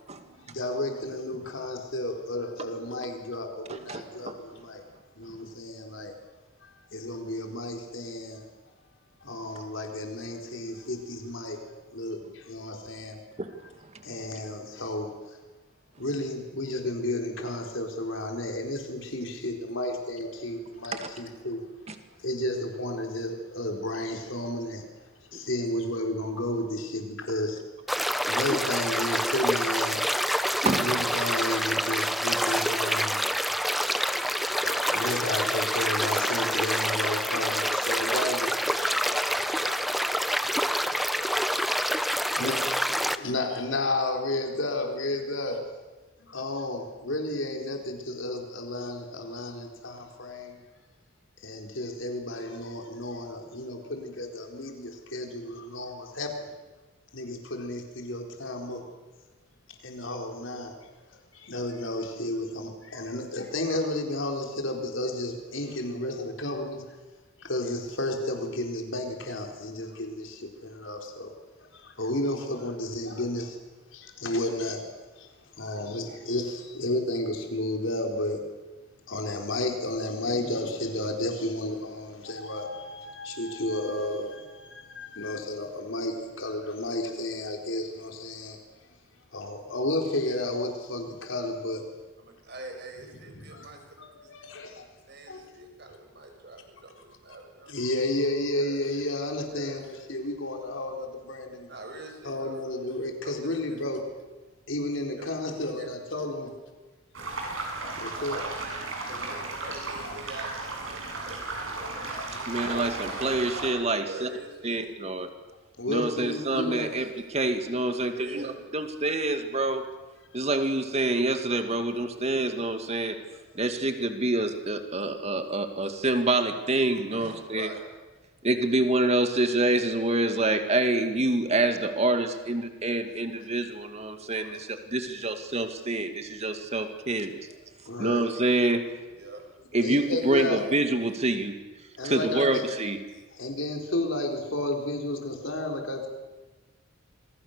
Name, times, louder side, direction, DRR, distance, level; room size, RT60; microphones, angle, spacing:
voice 1, 0.2-4.8 5.2-6.1 6.6-8.4 9.2-11.6 11.9-13.2 14.0-15.1 16.0-21.7 22.2-24.9 25.3-27.6 28.2-30.1 30.7-33.2 34.0-38.9 41.7-45.6 46.2-50.6 51.4-56.5 57.1-58.8 59.8-60.7 61.3-66.8 67.4-71.3 71.6-73.6 73.9-74.8 75.2-75.3 75.6-78.4 79.1-88.6 89.3-91.8 93.3-93.7 94.0-94.9 95.3-95.4 97.7-101.7 102.2-104.0 104.7-106.5 108.0-108.4 115.8-116.9 134.3-134.6 137.5-137.6 137.9-138.3 139.8-140.6 142.0-142.6 143.3-146.1, left 1 dB, 70° left, 3 dB, 4.3 m, -32 dB
voice 2, 3.7-4.3 13.4-13.5 30.6-30.9 112.5-114.3 114.6-115.3 115.9-119.9 120.3-123.2 123.6-127.7 128.4-137.3 138.0-138.9 139.7-141.6 142.0-143.0, right 2 dB, 30° right, 7 dB, 2.2 m, -27 dB
sound 1, 27.9-43.1, equal, ahead, 0.8 m, -27 dB
voice 3, 37.9-38.2 38.7-41.9 42.3-43.4 45.1-45.3 92.2-93.8 94.2-94.3 95.1-97.7 98.5-98.8 99.5-99.8 101.7-102.6 103.2-103.8 105.2-105.4 105.8-105.9 109.1-112.6 114.0-114.8 118.0-118.6 122.1-122.3 127.1-127.9 128.3-128.4 139.1-139.4, right 2 dB, 55° right, 4 dB, 5.8 m, -45 dB
sound 2, 107.1-113.7, right 2 dB, 85° right, 7.7 m, -35 dB
27.5 x 23.0 x 6.8 m, 1.2 s
head